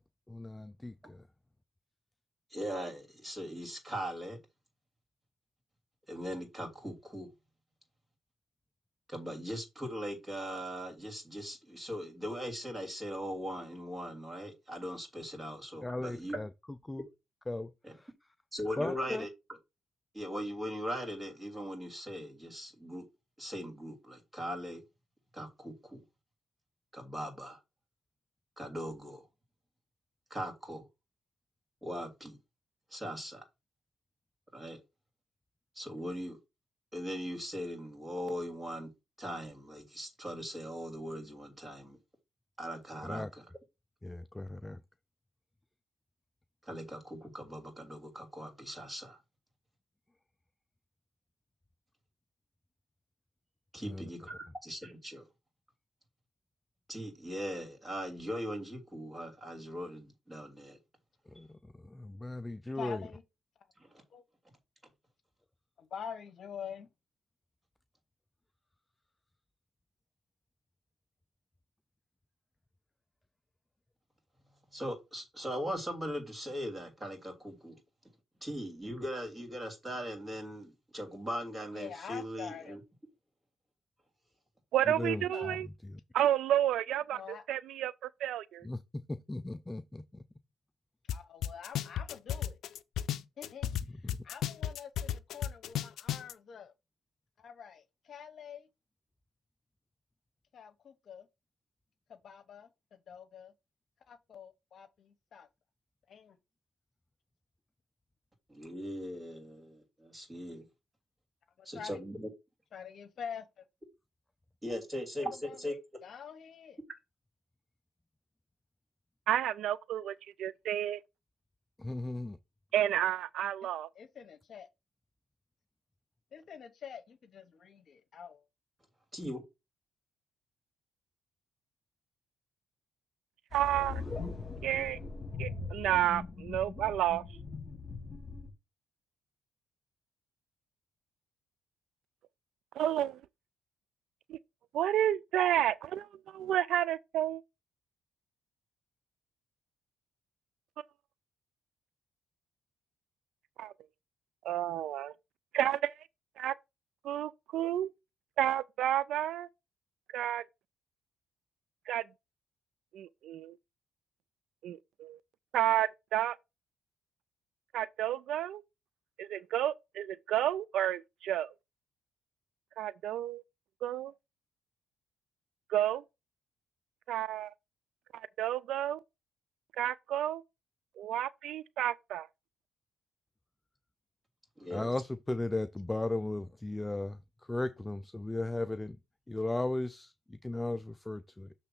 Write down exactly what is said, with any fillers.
Un'antica. Yeah, so it's Kale. And then Kakuku. But just put like uh just just so the way I said I said all one in one, right? I don't space it out. So Kale, but you Kakuku, Ka. So when you write it, yeah, when you when you write it, even when you say it, just group same group like Kale, Kakuku, Kababa, Kadogo, Kako, Wapi, Sasa, right? So when you and then you say it in all in one time, like you try to say all the words in one time. Haraka haraka. Yeah, kwa haraka. Kale kakuku kababa kadogo kako wapi sasa. Keeping it essential. T yeah, uh Joy Wanjiku has wrote it down there. Uh, Body Joy. Body Joy. So, so I want somebody to say that Kaleka Kuku. T, you gotta, you gotta start and then Chakubanga and then yeah, Philly. And... What are we doing? Oh Lord, y'all about to set me up for failure. Oh well, I'm, I'm gonna do it. I'm the one that's in the corner with my arms up. All right, Kale, Kalkuka, Kababa, Kadoga, Kako, Wapi, Sasa. Bam. Yeah, that's it. So try, to, try to get faster. Yeah, say, say, say, say. Go ahead. I have no clue what you just said. Mm-hmm. And I, I lost. It's in the chat. It's in the chat. You could just read it out. To you. Uh, yeah, yeah. Nah, nope, I lost. Hello. What is that? I don't know what how to say. Uh, Kale, Kakuku, Kababa, God, God, mm-mm, mm-mm, Kada, Kadogo? Is it go? Is it go or Joe? Kadogo, go, Ka, Kadogo, Kako, Wapi, Sasa. Yes. I also put it at the bottom of the uh, curriculum, so we'll have it in. You'll always, you can always refer to it.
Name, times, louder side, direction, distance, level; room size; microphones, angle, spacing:
voice 1, 0.3-1.3 15.8-16.5 16.8-17.1 17.5-18.1 18.8-19.3 43.0-43.3 44.0-44.8 53.8-54.1 61.3-63.1 84.9-85.6 85.8-86.0 88.6-90.2 121.8-122.4 184.7-189.0 189.3-191.5, left 2 dB, 15° left, 0.4 m, -37 dB
voice 2, 2.5-4.4 6.1-7.3 9.1-16.4 17.8-17.9 18.5-19.3 20.1-23.1 23.4-24.8 25.3-26.0 26.9-27.6 28.6-29.2 30.3-30.8 31.8-32.4 32.9-33.4 34.5-34.8 35.7-36.4 36.9-38.9 39.2-42.0 42.6-43.2 46.7-49.2 53.7-55.3 56.9-60.8 63.8-64.0 74.7-77.8 78.4-82.8 108.5-110.7 111.6-112.3 114.6-115.7 129.1-129.4 184.6-184.9, equal, 15° right, 3.1 m, -40 dB
voice 3, 62.7-63.2 64.1-64.2 65.8-66.9 81.7-82.8 85.2-85.6 87.1-87.4 91.0-92.6 93.4-96.7 97.4-98.7 100.5-101.3 102.1-103.5 104.1-105.5 106.1-106.4 111.6-112.0 112.7-113.6 115.2-116.8 123.6-123.7 123.9-124.7 126.3-128.4, left 7 dB, 60° left, 1.0 m, -46 dB
voice 4, 84.7-85.7 86.1-87.2 87.5-88.7 119.3-121.0 122.7-123.9 133.5-134.0 134.6-135.0 135.4-137.2 142.8-143.2 144.3-144.4 144.7-147.4 153.6-153.7 154.4-155.1 155.5-155.9 156.4-156.5 157.0-157.9 158.4-159.5 160.1-160.4 161.9-162.0 162.9-163.6 164.6-165.2 165.5-166.4 167.7-168.6 169.2-171.5 172.8-173.4 173.8-174.1 175.7-176.0 177.1-177.5 178.1-179.0 179.8-180.4 181.0-182.3, right 12 dB, 80° right, 0.3 m, -31 dB
sound 1, 91.1-91.2 91.4-93.8 94.1-96.3, left 11 dB, 75° left, 0.5 m, -33 dB
sound 2, 133.5-138.5, left 4 dB, 30° left, 3.2 m, -41 dB
6.8 x 3.3 x 6.0 m
cardioid pair, 90°, 0 cm